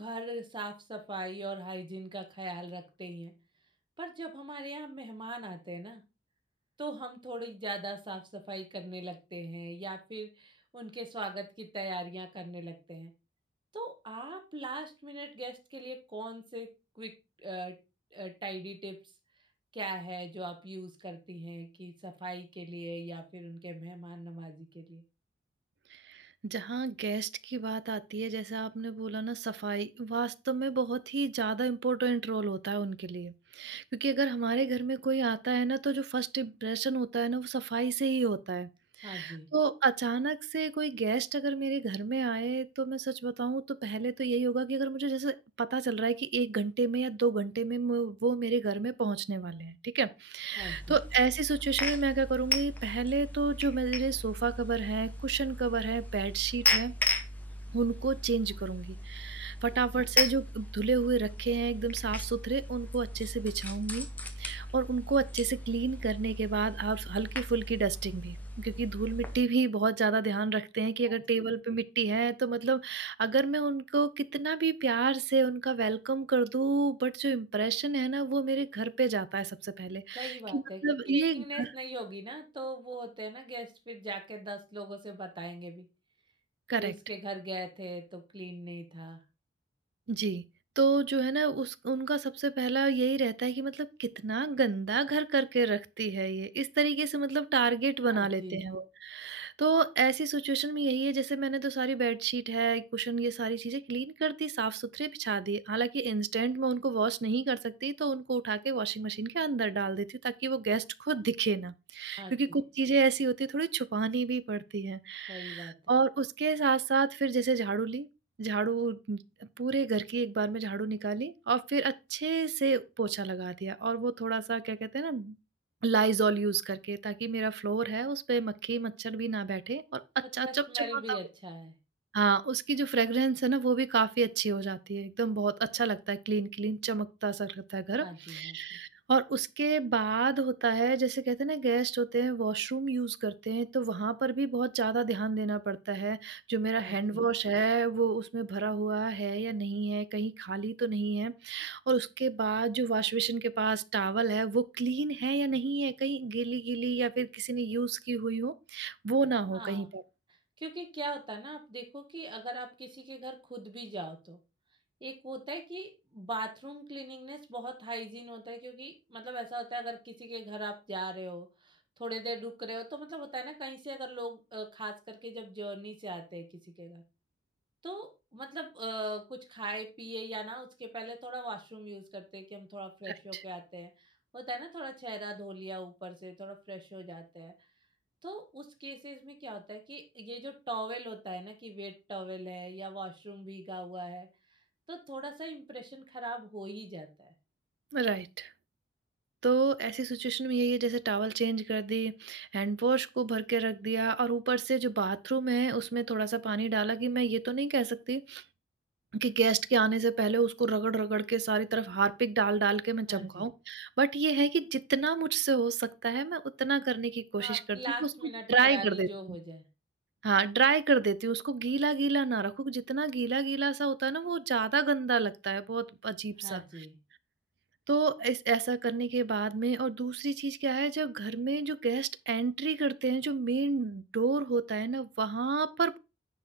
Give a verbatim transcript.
घर साफ सफाई और हाइजीन का ख्याल रखते ही हैं। पर जब हमारे यहाँ मेहमान आते हैं ना, तो हम थोड़ी ज़्यादा साफ सफाई करने लगते हैं या फिर उनके स्वागत की तैयारियां करने लगते हैं। तो आप लास्ट मिनट गेस्ट के लिए कौन से क्विक टाइडी टिप्स क्या है जो आप यूज़ करती हैं कि सफाई के लिए या फिर उनके मेहमान नवाजी के लिए? जहाँ गेस्ट की बात आती है, जैसे आपने बोला ना, सफाई वास्तव में बहुत ही ज़्यादा इम्पोर्टेंट रोल होता है उनके लिए। क्योंकि अगर हमारे घर में कोई आता है ना, तो जो फर्स्ट इम्प्रेशन होता है ना, वो सफाई से ही होता है। हाँ जी। तो अचानक से कोई गेस्ट अगर मेरे घर में आए, तो मैं सच बताऊँ तो पहले तो यही होगा कि अगर मुझे जैसे पता चल रहा है कि एक घंटे में या दो घंटे में म वो मेरे घर में पहुँचने वाले हैं, ठीक है? हाँ तो जी। ऐसी सिचुएशन में मैं क्या करूँगी, पहले तो जो मेरे सोफ़ा कवर हैं, कुशन कवर है, बेडशीट है, उनको चेंज करूँगी। फटाफट से जो धुले हुए रखे हैं एकदम साफ-सुथरे, उनको अच्छे से बिछाऊँगी और उनको अच्छे से क्लीन करने के बाद आप हल्की-फुल्की डस्टिंग भी, क्योंकि धूल-मिट्टी भी बहुत ज़्यादा ध्यान रखते हैं कि अगर टेबल पे मिट्टी है तो मतलब अगर मैं उनको कितना भी प्यार से उनका वेलकम कर दूँ, बट जो इम्प्रेशन है ना, वो मेरे घर पे जाता है सबसे पहले सही कि बात है, मतलब ये क्लीनिंगनेस घर। नहीं होगी ना तो वो होते हैं ना गेस्ट, फिर जाके दस लोगों से बताएंगे भी कि करेक्ट। उसके घर गए थे तो क्लीन नहीं था। जी, तो जो है ना, उस उनका सबसे पहला यही रहता है कि मतलब कितना गंदा घर करके रखती है ये, इस तरीके से मतलब टारगेट हाँ बना जी। लेते हैं वो। तो ऐसी सिचुएशन में यही है, जैसे मैंने तो सारी बेडशीट है, कुशन, ये सारी चीज़ें क्लीन कर दी, साफ-सुथरे बिछा दिए। हालाँकि इंस्टेंट मैं उनको वॉश नहीं कर सकती, तो उनको उठा के वॉशिंग मशीन के अंदर डाल देती हूँ ताकि वो गेस्ट को दिखे ना। हाँ क्योंकि जी। कुछ चीज़ें ऐसी होती हैं थोड़ी छुपानी भी पड़ती हैं। सही बात है। और उसके साथ-साथ फिर जैसे झाड़ू ली, झाड़ू उम, पूरे घर की एक बार में झाड़ू निकाली और फिर अच्छे से पोछा लगा दिया, और वो थोड़ा-सा क्या कहते हैं ना, लाइज़ॉल यूज़ करके, ताकि मेरा फ्लोर है उस पे मक्खी मच्छर भी ना बैठे और अच्छा उसका स्मेल भी चमचमाता हो। अच्छा है। हाँ, उसकी जो फ्रेग्रेंस है ना, वो भी काफ़ी अच्छी हो जाती है, एकदम बहुत अच्छा लगता है, क्लीन-क्लीन चमकता-सा लगता है घर। हाँ जी, हाँ जी। और उसके बाद होता है, जैसे कहते हैं ना, गेस्ट होते हैं वॉशरूम यूज़ करते हैं, तो वहाँ पर भी बहुत ज़्यादा ध्यान देना पड़ता है। जो मेरा हाँ हैंड जी। वॉश है वो उसमें भरा हुआ है या नहीं है, कहीं खाली तो नहीं है। और उसके बाद जो वॉश बेसिन के पास टॉवल है वो क्लीन है या नहीं है, कहीं गीली-गीली या फिर किसी ने यूज़ की हुई हो, वो ना हो कहीं हाँ, पर। क्योंकि क्या होता है ना, आप देखो कि अगर आप किसी के घर खुद भी जाओ तो एक होता है कि बाथरूम क्लीनिंगनेस बहुत हाइजीन होता है, क्योंकि मतलब ऐसा होता है अगर किसी के घर आप जा रहे हो, थोड़ी देर रुक रहे हो, तो मतलब होता है ना कहीं से अगर लोग अ, खास करके जब जर्नी से आते हैं किसी के घर, तो मतलब अ, कुछ खाए पिए या ना उसके पहले थोड़ा वॉशरूम यूज करते हैं कि हम थोड़ा फ्रेश करेक्ट। होके आते हैं। होता है ना, थोड़ा चेहरा धो लिया ऊपर से, थोड़ा फ्रेश हो जाते हैं। तो उस केसेस में क्या होता है कि ये जो टॉवेल होता है ना, कि वेट टॉवेल है या वॉशरूम भीगा हुआ है, तो थोड़ा-सा इम्प्रेशन खराब हो ही जाता है। राइट। तो ऐसी सिचुएशन में यही है, जैसे टॉवल चेंज कर दी, हैंड वॉश को भर के रख दिया, और ऊपर से जो बाथरूम है उसमें थोड़ा-सा पानी डाला, कि मैं ये तो नहीं कह सकती कि गेस्ट के आने से पहले उसको रगड़-रगड़ के सारी तरफ हार्पिक डाल-डाल के मैं हाँ जी। चमकाऊँ। बट ये है कि जितना मुझसे हो सकता है मैं उतना करने की हाँ, कोशिश कि करती हूँ कि लास्ट उसको मिनट ड्राई कर तैयारी जो देती हूँ। हो जाए। हाँ, ड्राई कर देती हूँ, उसको गीला-गीला ना रखूँ, जितना गीला-गीला सा होता है ना, वो ज़्यादा गंदा लगता है, बहुत हाँ अजीब-सा। जी। तो इस ऐसा करने के बाद में, और दूसरी चीज़ क्या है, जब घर में जो गेस्ट एंट्री करते हैं, जो मेन डोर होता है ना, वहाँ पर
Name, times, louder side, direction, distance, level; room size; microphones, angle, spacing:
voice 1, 0.0-3.3 4.0-6.0 6.8-13.1 13.7-16.7 17.0-17.1 17.4-17.7 18.1-19.0 19.7-25.0 39.0-39.5 50.6-51.0 60.0-60.1 71.3-71.5 80.1-85.9 86.8-89.2 98.1-98.6 112.2-112.3 115.3-115.7 130.4-131.7 138.0-138.8 146.8-147.2 159.5-159.9 160.6-164.4 165.0-177.0 177.8-187.5 188.2-194.3 194.9-197.3 213.1-213.4 217.4-219.6 226.4-226.9, right 2 dB, 30° right, 1.7 m, -41 dB
voice 2, 26.1-38.7 39.0-56.9 57.7-64.1 64.4-81.7 86.7-86.9 90.1-90.4 90.8-118.1 118.4-125.4 125.8-131.2 132.1-160.0 183.1-183.4 197.9-198.5 199.4-208.4 209.1-218.1 218.5-219.1 220.2-226.6 227.9-236.0, right 4 dB, 70° right, 0.5 m, -30 dB
sound 1, 50.6-69.4, left 1 dB, 10° left, 1.0 m, -36 dB
9.9 x 4.8 x 4.4 m
head